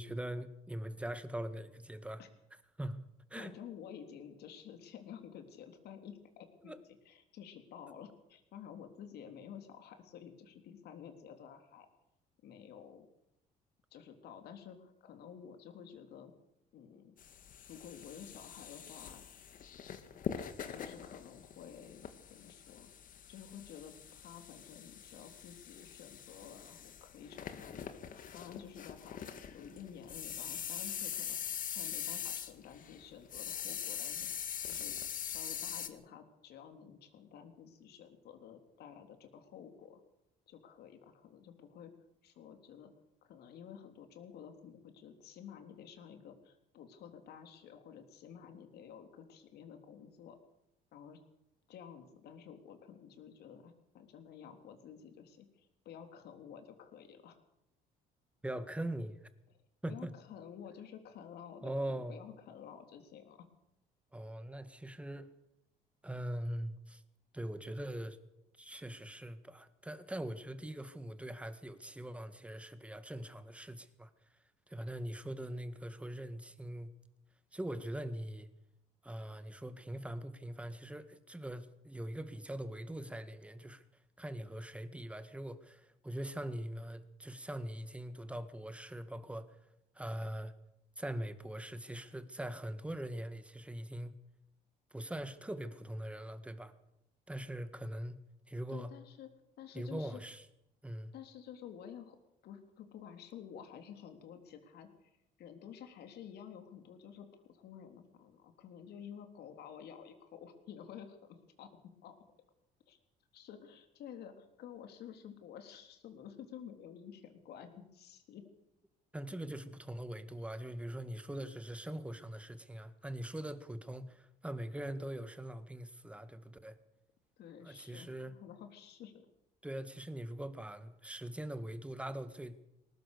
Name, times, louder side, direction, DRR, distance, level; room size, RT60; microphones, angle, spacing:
voice 1, 0.0-2.2 2.8-3.5 6.6-6.8 58.4-59.2 59.8-60.1 61.6-62.2 64.1-65.3 66.0-67.0 67.3-68.2 68.6-74.1 74.7-76.9 77.5-78.5 79.0-83.8 84.2-89.6 89.9-90.5 91.0-94.1 94.9-96.7 97.3-98.2 98.5-98.9 99.7-100.5 100.8-101.1 119.1-126.8 127.6-128.4 129.6-132.5, right 1 dB, 5° right, 11 dB, 1.8 m, -42 dB
voice 2, 3.4-6.7 7.1-11.9 12.4-13.1 13.9-16.3 16.7-17.1 17.7-19.2 20.3-20.4 20.7-22.9 23.3-27.9 28.3-29.2 29.5-34.3 34.6-34.9 35.2-40.0 40.5-41.9 42.2-42.9 43.2-50.4 50.9-51.2 51.7-57.4 59.9-61.7 62.1-63.5 98.7-99.3 99.6-100.2 101.1-102.2 102.4-104.9 105.4-111.7 112.0-112.2 112.9-113.0 113.3-118.4 127.4-129.3, left 8 dB, 70° left, 6 dB, 3.6 m, -51 dB
sound 1, 17.2-35.9, left 9 dB, 55° left, 1.9 m, -43 dB
21.0 x 19.0 x 6.8 m, 0.84 s
cardioid pair, 110°, 17 cm